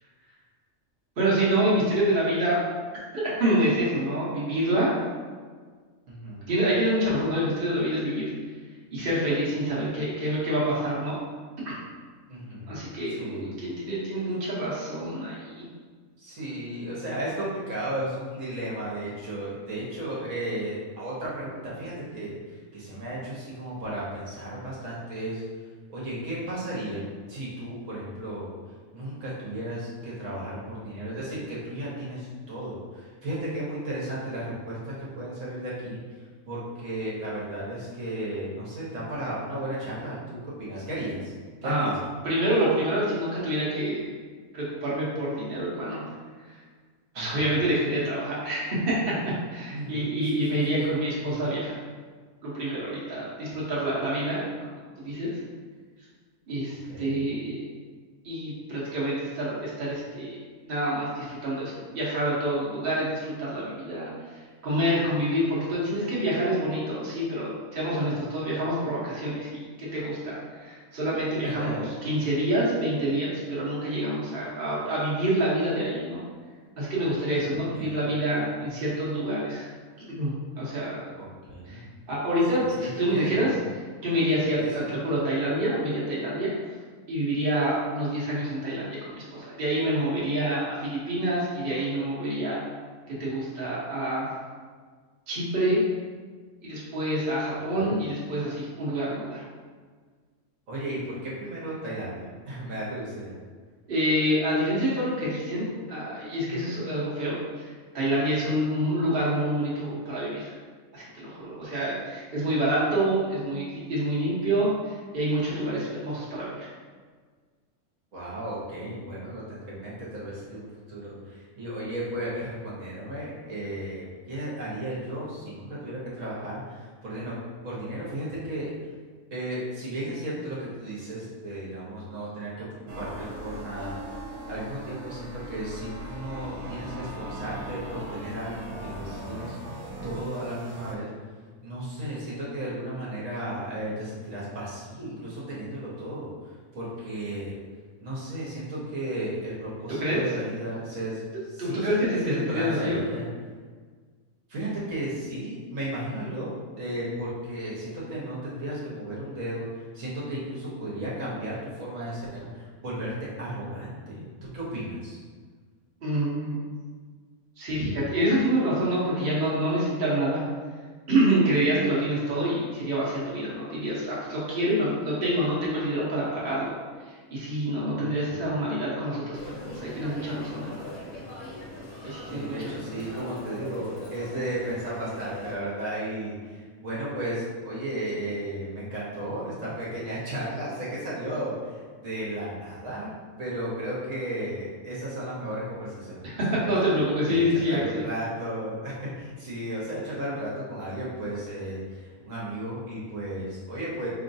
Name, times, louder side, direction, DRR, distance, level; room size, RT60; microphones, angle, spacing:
voice 1, 1.2-2.6 3.4-4.9 6.5-8.3 8.9-11.2 11.6-11.8 12.7-15.7 41.6-41.9 42.2-44.1 44.5-46.0 47.1-51.8 52.4-54.4 55.0-55.3 56.5-57.7 58.2-76.2 76.8-79.7 80.1-81.1 81.7-81.8 82.1-83.5 84.0-86.5 87.1-92.6 93.2-94.3 95.3-95.8 96.6-99.4 103.9-110.5 110.9-116.7 149.9-150.4 151.6-153.0 166.0-166.6 167.6-170.4 171.1-176.8 177.1-180.9 182.0-182.7 196.3-198.1, right 1 dB, 45° right, -7 dB, 1.1 m, -27 dB
voice 2, 6.1-6.5 12.3-13.5 16.2-25.4 25.9-28.5 28.9-36.2 36.5-41.3 41.6-41.9 47.1-47.5 49.7-50.8 56.9-57.2 71.4-71.9 77.7-77.9 81.1-81.9 82.5-83.5 84.6-84.9 97.7-98.0 100.7-103.3 106.4-106.8 118.1-127.4 127.6-128.7 129.3-134.0 134.5-139.5 140.0-141.1 141.6-146.3 146.7-147.5 148.0-151.2 151.5-153.3 154.5-159.6 159.9-165.2 182.3-193.1 193.4-196.7 197.2-204.1, right 1 dB, 65° right, -7 dB, 1.3 m, -34 dB
sound 1, 132.9-140.9, right 1 dB, 90° right, 1.3 m, -39 dB
sound 2, 179.3-185.5, left 1 dB, 75° left, 1.2 m, -40 dB
4.2 x 3.0 x 2.6 m, 1.5 s
omnidirectional pair, 1.5 m